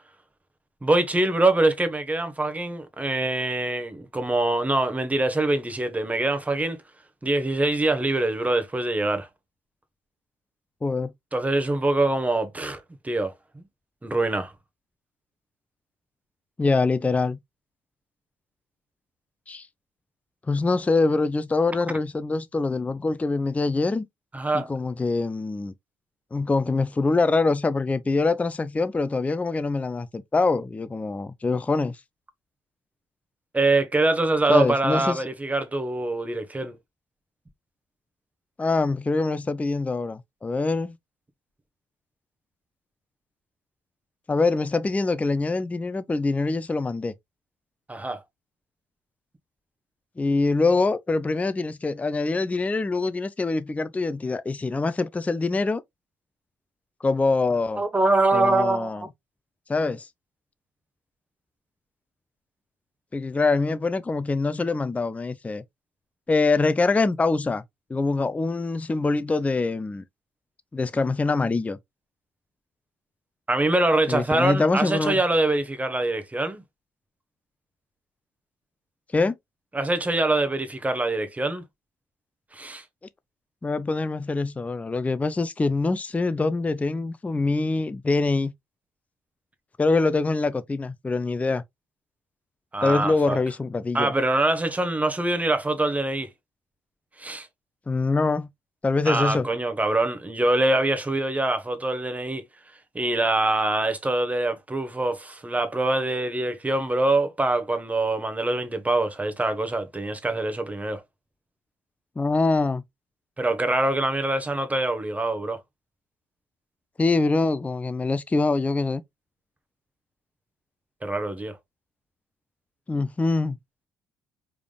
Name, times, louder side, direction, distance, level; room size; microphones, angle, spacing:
voice 1, 0.8-6.8 7.2-9.3 11.3-13.6 14.0-14.5 24.3-24.7 33.5-36.7 47.9-48.2 57.8-59.1 73.5-76.6 79.7-81.6 82.5-82.8 92.7-93.4 93.9-96.3 97.2-97.5 99.0-102.4 102.9-111.0 113.4-115.6 121.0-121.5, right 2 dB, 15° right, 1.1 m, -24 dB
voice 2, 10.8-11.1 16.6-17.4 19.5-19.7 20.5-24.1 24.5-25.7 26.3-32.0 34.5-35.2 38.6-41.0 44.3-47.1 50.2-55.8 57.0-57.8 58.3-59.0 59.7-60.1 63.1-65.6 66.3-67.6 67.9-70.0 70.7-71.8 74.1-75.2 79.1-79.4 83.6-88.5 89.8-91.6 92.8-94.1 97.9-98.5 98.8-99.5 112.2-112.8 117.0-119.0 122.9-123.6, left 3 dB, 15° left, 0.4 m, -24 dB
4.9 x 3.4 x 2.2 m
figure-of-eight pair, 50°, 10 cm